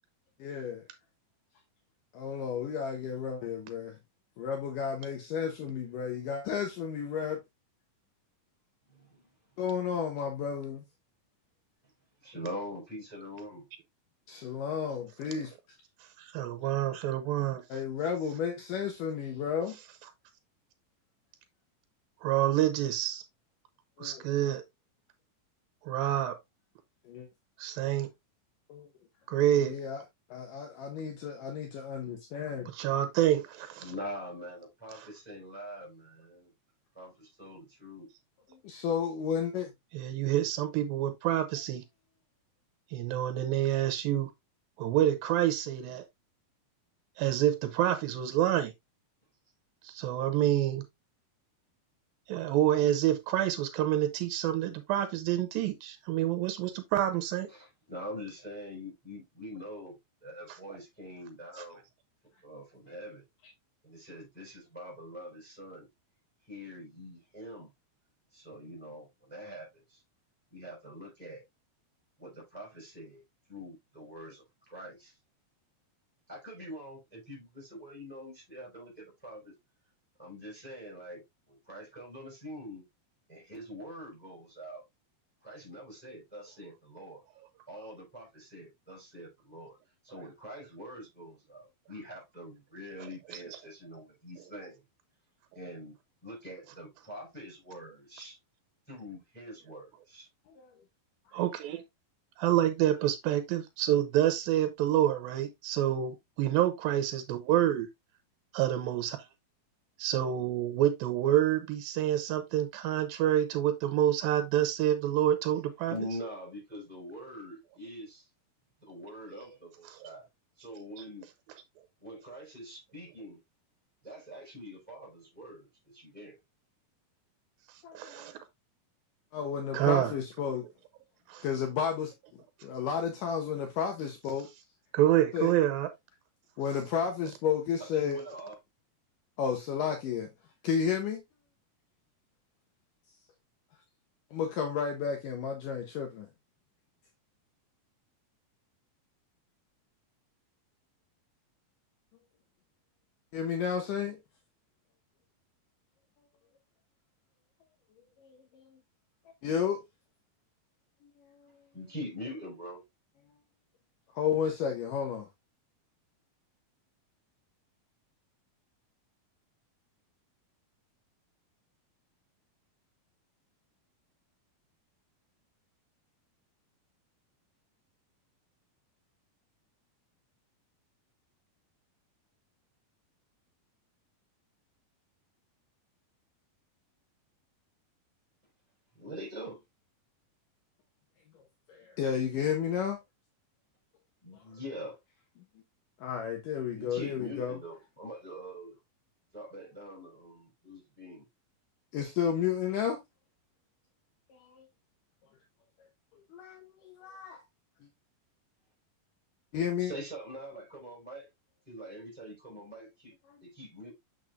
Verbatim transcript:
Yeah. I don't know. We gotta get Rebel here, bro. Rebel gotta make sense for me, bro. You got sense for me, Reb. What's going on, my brother? Shalom, peace of the room. Shalom, peace. Shalom, shalom. Hey, Rebel, make sense for me, bro. Religious. What's good? Rob. Yeah. Saint. Greg. Yeah, I, I, I need to I need to understand. What y'all think? Nah, man, the prophets ain't lie, man. The prophets told the truth. So when they... Yeah, you hit some people with prophecy, you know, and then they ask you, well, where did Christ say that? As if the prophets was lying. So, I mean, yeah, or as if Christ was coming to teach something that the prophets didn't teach. I mean, what's what's the problem, Saint? No, I'm just saying, we, we know that a voice came down uh, from heaven. And it says, this is my beloved son, hear ye him. So, you know, when that happens, we have to look at what the prophet said through the words of Christ. I could be wrong, and people could say, well, you know, we still have to look at the prophets. I'm just saying, like, when Christ comes on the scene and his word goes out, Christ never said, thus saith the Lord. All the prophets said, thus saith the Lord. So when Christ's words goes out, we have to really pay attention to what he's saying and look at the prophet's words through his words. Okay. I like that perspective. So thus saith the Lord, right? So we know Christ is the word of the Most High. So would the word be saying something contrary to what the Most High thus saith the Lord told the prophets? No, because the word is the word of the Most High. So when when Christ is speaking, that's actually the Father's words that you hear. Oh, when the God. prophet spoke, because the Bible, a lot of times when the prophet spoke, go ahead, go ahead. When the prophet spoke, it said, "Oh, Salakia, can you hear me? I'm gonna come right back in. My joint tripping." Hear me now, Saint? You? You keep muting, bro. Hold one second. Hold on. Where'd they go? Yeah, you can hear me now? Yeah. All right, there we go. Here we go. Though. I'm about to uh, drop that down the um, this beam. It's still muting now? You hear me? Say something now, like come on mic. Cause like every time you come on mic, keep, they keep mute.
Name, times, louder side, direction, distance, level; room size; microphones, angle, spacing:
voice 1, 0.4-0.8 2.1-4.0 4.4-7.4 9.6-10.8 14.3-15.5 17.7-19.8 24.0-24.2 27.1-27.3 28.7-28.9 29.6-30.0 30.3-32.7 38.5-39.7 100.6-100.7 127.8-128.3 129.3-130.7 131.4-134.5 135.3-135.5 136.6-138.2 139.4-140.3 140.6-141.2 144.3-146.3 153.3-154.2 158.2-158.6 159.4-159.8 161.0-161.5 164.1-165.3 191.7-193.0 196.0-197.6 201.9-203.0 204.3-204.7 206.3-207.4 207.8-207.9 209.5-209.9 213.3-213.4, left 7 dB, 70° left, 2.5 m, -32 dB
voice 2, 8.9-9.2 12.2-13.7 33.8-36.5 36.9-38.1 57.5-61.8 62.4-63.2 63.8-65.9 66.5-67.7 68.3-70.0 70.5-71.4 72.2-73.2 73.5-75.1 76.3-79.5 80.2-81.2 81.5-82.8 83.3-84.8 85.4-87.2 87.7-89.8 90.0-94.8 95.5-95.9 96.2-98.4 98.9-100.3 115.9-118.3 118.8-120.3 120.6-121.3 122.0-123.4 124.0-126.4 137.8-138.6 161.7-162.8 188.9-189.6 194.2-195.0 196.7-198.7 199.3-201.2 209.8-211.3 211.7-213.1 213.4-213.9, equal, 5° left, 4.7 m, -44 dB
voice 3, 16.0-17.6 22.2-23.2 24.0-24.6 25.8-26.4 27.6-28.1 29.3-29.8 32.7-33.9 34.9-35.1 39.9-41.8 42.9-44.3 44.8-46.0 47.2-48.7 49.8-50.8 52.3-57.5 93.0-93.6 101.3-101.8 102.4-107.9 108.5-109.2 110.0-115.9 119.8-120.1 121.0-121.1 127.7-128.4 129.7-130.1 131.3-131.5 134.9-135.9, right 12 dB, 85° right, 2.5 m, -28 dB
7.4 x 6.4 x 2.4 m
omnidirectional pair, 4.2 m